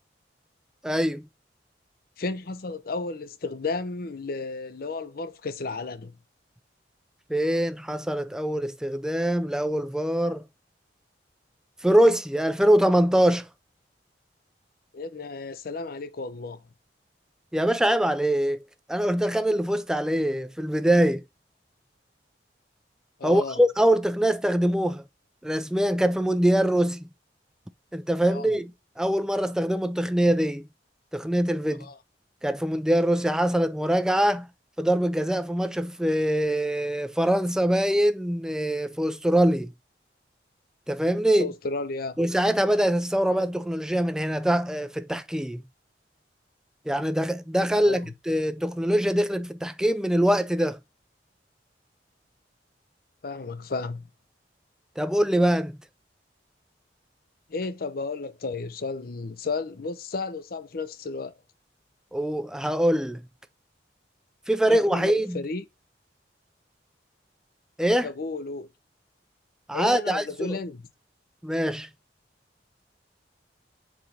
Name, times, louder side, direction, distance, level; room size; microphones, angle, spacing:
voice 1, 0.8-1.2 7.3-10.4 11.8-13.5 17.5-18.6 18.9-21.2 23.2-25.0 25.4-27.0 27.9-28.7 29.0-30.7 31.1-31.9 32.4-34.5 34.8-39.7 40.9-41.5 42.2-45.6 46.9-50.8 55.0-55.8 62.1-63.2 64.5-65.4 67.8-68.1 69.7-70.6 71.4-71.9, right 1 dB, 5° right, 0.3 m, -23 dB
voice 2, 2.2-6.1 14.9-16.6 23.2-23.6 28.3-28.5 31.8-32.0 41.4-42.2 47.7-48.0 53.2-54.1 57.5-61.3 64.7-65.6 68.0-68.7 69.7-70.8, left 3 dB, 55° left, 0.6 m, -33 dB
4.9 x 3.7 x 5.4 m
head